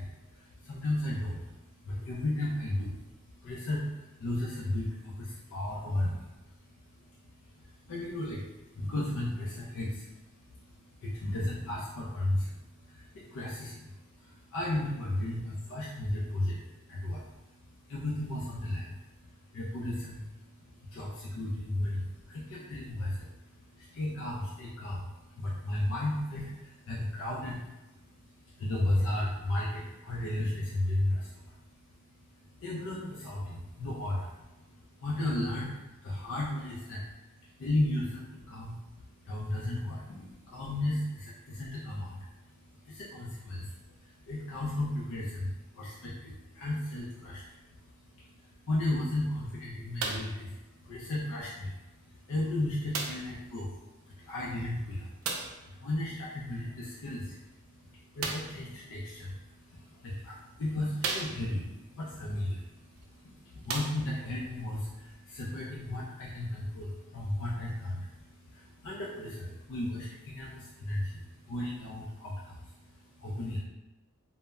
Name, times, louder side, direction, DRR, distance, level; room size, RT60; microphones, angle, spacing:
voice 1, 0.0-73.6, left 1 dB, 60° left, -5 dB, 0.4 m, -35 dB
sound 1, 50.0-50.4 51.3-51.4 52.9-53.4 55.2-55.6 58.2-58.6 59.6-59.7 60.3-60.4 61.0-61.7 63.0-63.1 63.6-64.3 65.2-65.3, right 4 dB, 65° right, 0.4 m, -35 dB
2.1 x 2.0 x 3.4 m, 1.0 s
head